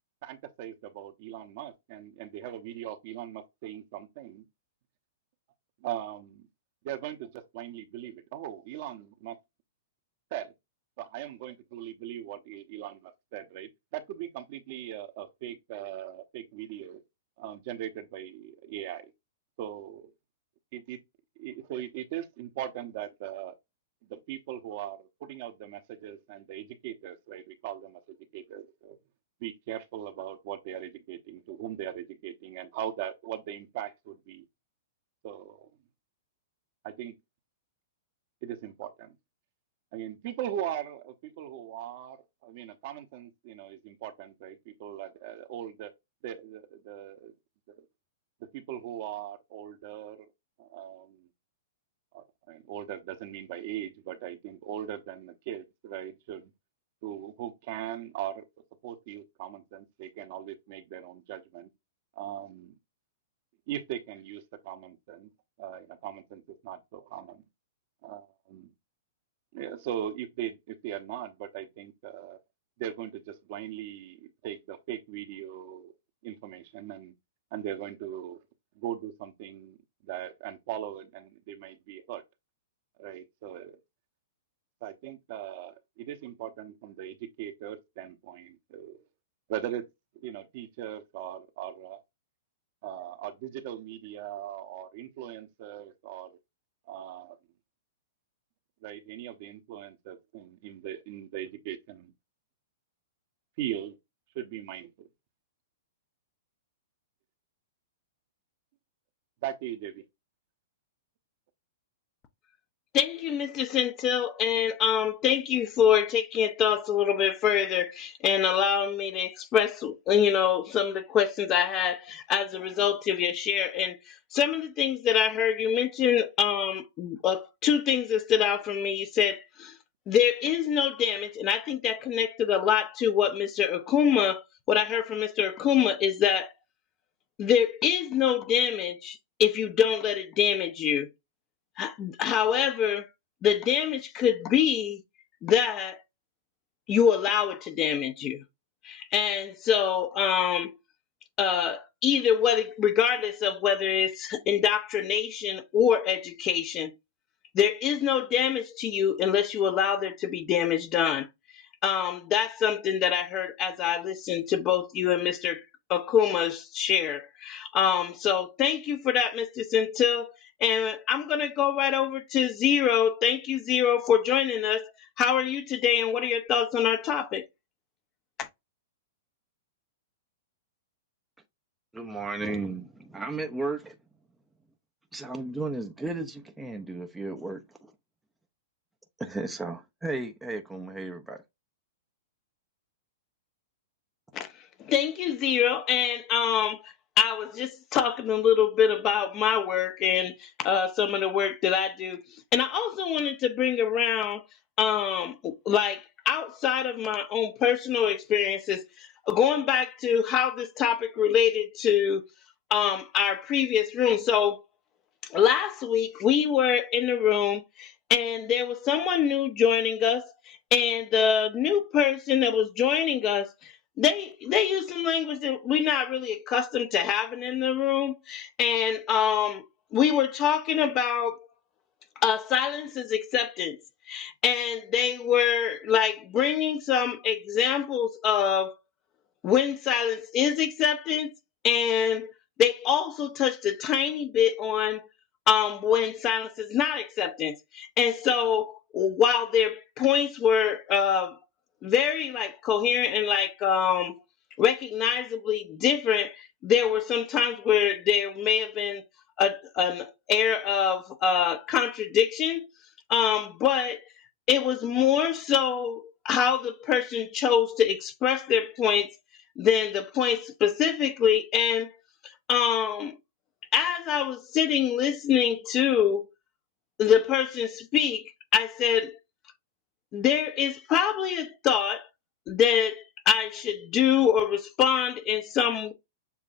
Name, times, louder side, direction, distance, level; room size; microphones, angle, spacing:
voice 1, 0.2-4.4 5.8-6.5 6.8-9.4 10.3-10.5 11.0-17.0 17.4-19.1 19.6-20.1 20.7-21.0 21.4-23.5 24.0-29.0 29.4-34.4 35.2-35.7 36.8-37.2 38.4-39.1 39.9-42.2 42.4-45.9 46.2-47.3 47.7-47.8 48.4-50.3 50.6-51.3 52.1-56.5 57.0-58.4 58.8-61.7 62.2-62.7 63.7-65.3 65.6-67.4 68.0-68.7 69.5-72.4 72.8-75.9 76.2-77.1 77.5-78.4 78.7-79.8 80.0-82.2 83.0-83.8 84.8-89.0 89.5-89.9 90.1-92.0 92.8-96.4 96.9-97.4 98.8-102.1 103.6-104.0 104.3-105.1 109.4-110.0, right 11 dB, 50° right, 0.9 m, -39 dB
voice 2, 112.9-129.7 130.1-134.4 134.7-136.5 137.4-141.1 141.8-143.1 143.4-145.0 145.4-146.0 146.9-148.4 148.8-150.7 151.4-156.9 157.5-161.3 161.8-165.6 165.9-170.3 170.6-174.9 175.2-177.4 178.4-178.5 194.3-194.5 194.8-202.2 202.5-204.4 204.8-208.8 209.3-212.3 212.7-214.6 215.3-229.6 229.9-231.4 232.2-233.8 234.1-238.7 239.4-241.3 241.6-242.3 242.6-245.0 245.5-251.4 251.8-254.2 254.6-259.0 259.4-262.7 263.1-264.0 264.5-269.1 269.6-271.9 272.5-273.2 273.7-276.2 277.0-278.2 278.5-279.2 280.1-282.1 282.5-285.9, left 8 dB, 30° left, 0.8 m, -25 dB
voice 3, 181.9-184.0 185.1-187.9 189.2-191.4, right 3 dB, 5° right, 0.6 m, -34 dB
7.1 x 2.7 x 2.6 m
hypercardioid pair, 135°, 0 cm